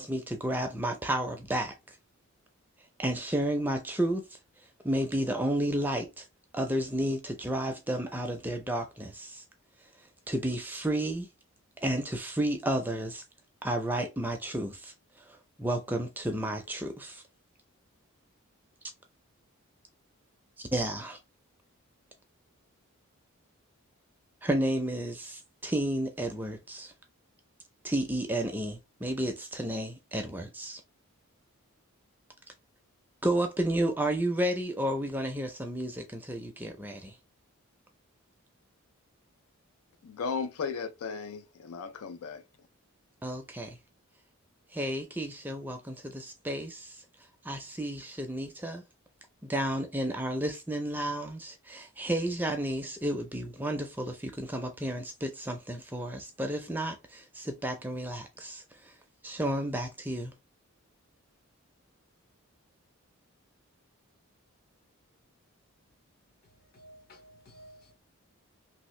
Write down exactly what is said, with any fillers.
me to grab my power back. And sharing my truth may be the only light others need to drive them out of their darkness. To be free and to free others, I write my truth. Welcome to my truth. Yeah. Her name is Tene Edwards. T E N E. Maybe it's Tene Edwards. Go Up in You. Are you ready, or are we going to hear some music until you get ready? Go and play that thing, and I'll come back. Okay. Hey, Keisha. Welcome to the space. I see Shanita down in our listening lounge. Hey, Janice, it would be wonderful if you can come up here and spit something for us. But if not, sit back and relax. Sean, back to you.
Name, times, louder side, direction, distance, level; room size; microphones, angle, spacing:
voice 1, 0.0-1.7 3.0-4.2 4.8-6.2 6.5-9.4 10.3-11.3 11.8-13.2 13.6-14.9 15.3-17.2 20.7-21.2 24.4-26.9 27.8-30.8 33.2-37.2 43.2-43.8 44.7-47.0 47.4-48.8 49.4-58.9 59.2-60.3, right 1 dB, 10° right, 0.4 m, -32 dB
voice 2, 40.0-42.4, left 5 dB, 80° left, 0.4 m, -35 dB
voice 3, 66.7-67.9, equal, 40° left, 0.7 m, -53 dB
3.1 x 2.7 x 3.1 m
head